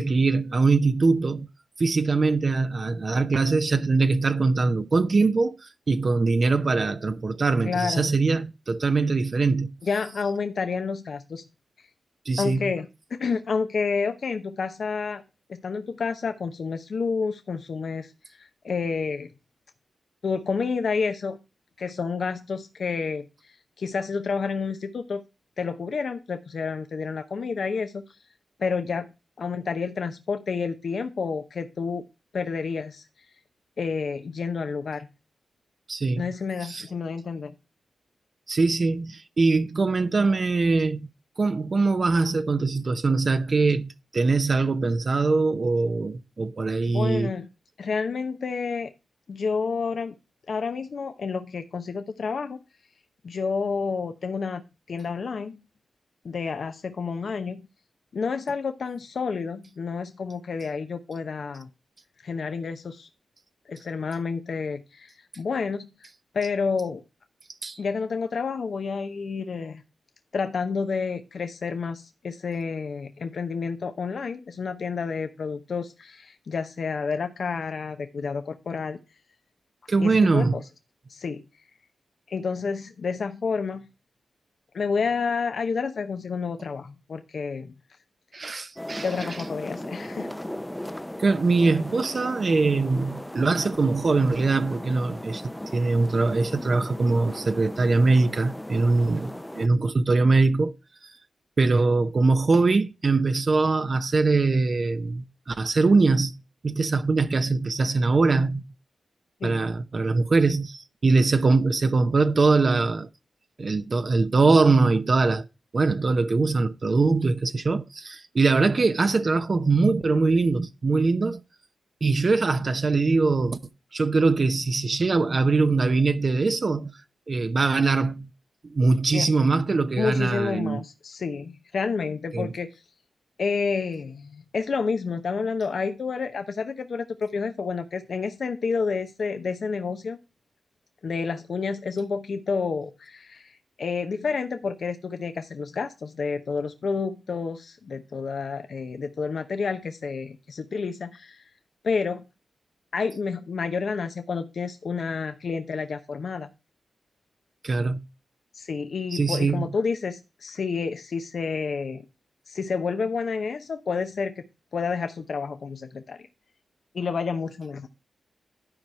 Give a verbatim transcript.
que ir a un instituto físicamente a, a, a dar clases, ya tendría que estar contando con tiempo y con dinero para transportarme. Claro. Entonces ya sería totalmente diferente. Ya aumentarían los gastos. Sí, aunque, sí. aunque, ok, en tu casa, estando en tu casa, consumes luz, consumes eh, tu comida y eso, que son gastos que quizás si tú trabajas en un instituto, te lo cubrieran, te pusieran, te dieran la comida y eso, pero ya aumentaría el transporte y el tiempo que tú perderías eh, yendo al lugar. Sí. No sé si me da, si me da a entender. Sí, sí. Y coméntame, ¿cómo, cómo vas a hacer con tu situación? O sea, ¿qué, tenés algo pensado o, o por ahí? Bueno, realmente yo ahora, ahora mismo en lo que consigo tu trabajo, yo tengo una tienda online de hace como un año. No es algo tan sólido, no es como que de ahí yo pueda generar ingresos extremadamente buenos, pero ya que no tengo trabajo voy a ir eh, tratando de crecer más ese emprendimiento online. Es una tienda de productos ya sea de la cara, de cuidado corporal. ¡Qué bueno! Sí. Entonces, de esa forma, me voy a ayudar hasta que consiga un nuevo trabajo, porque ¿qué otra cosa podría hacer? Mi esposa eh, lo hace como joven en realidad, porque no, ella tiene un tra ella trabaja como secretaria médica en un, en un consultorio médico, pero como hobby empezó a hacer eh, a hacer uñas, ¿viste esas uñas que hacen que se hacen ahora para, para las mujeres? Y le, se, comp se compró todo la, el, to el torno y toda la, bueno, todo lo que usan los productos y qué sé yo. Y la verdad que hace trabajos muy, pero muy lindos, muy lindos. Y yo hasta ya le digo, yo creo que si se llega a abrir un gabinete de eso, eh, va a ganar muchísimo sí, más que lo que muchísimo gana. En... más, sí, realmente, sí. Porque eh, es lo mismo, estamos hablando, ahí tú eres, a pesar de que tú eres tu propio jefe, bueno, que en ese sentido de ese, de ese negocio de las uñas es un poquito... Eh, diferente porque eres tú que tienes que hacer los gastos de todos los productos, de, toda, eh, de todo el material que se, que se utiliza, pero hay mayor ganancia cuando tienes una clientela ya formada. Claro. Sí, y, sí, pues, sí. y como tú dices, si, si, se, si se vuelve buena en eso, puede ser que pueda dejar su trabajo como secretaria y le vaya mucho mejor.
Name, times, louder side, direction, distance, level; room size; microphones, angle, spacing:
voice 1, 0.0-1.5 1.8-9.7 12.3-12.6 35.9-36.2 36.6-36.8 38.5-41.1 41.4-47.3 67.6-67.8 79.9-80.6 88.3-89.1 91.2-95.4 95.7-100.7 101.0-101.1 101.6-106.3 106.6-108.6 109.4-113.1 113.6-115.5 115.7-121.4 122.0-123.6 123.9-126.9 127.3-128.3 128.7-130.8 132.3-132.5 157.6-158.0 159.1-159.7, right 3 dB, 50° right, 0.7 m, -22 dB
voice 2, 7.6-8.1 9.8-11.4 12.4-15.2 15.5-19.3 20.2-21.4 21.8-25.2 25.6-28.0 28.6-29.1 29.4-32.0 32.3-33.0 33.8-35.1 36.2-37.5 46.9-47.5 47.8-48.9 49.3-50.1 50.5-52.6 53.2-55.6 56.2-57.6 58.1-61.7 62.2-63.1 63.7-66.1 66.3-67.0 67.8-69.8 70.3-79.0 80.0-80.6 81.1-81.4 82.3-83.9 84.7-87.7 88.3-88.6 89.0-90.4 109.4-109.7 129.1-129.3 130.0-132.8 133.4-140.2 141.0-151.5 151.8-152.2 152.9-156.5 158.5-162.0 162.5-164.3 164.7-166.2 166.9-167.9, left 5 dB, 70° left, 0.8 m, -29 dB
sound 1, 88.8-99.7, left 1 dB, 10° left, 0.6 m, -37 dB
12.0 x 4.8 x 4.4 m
cardioid pair, 55°, 0 cm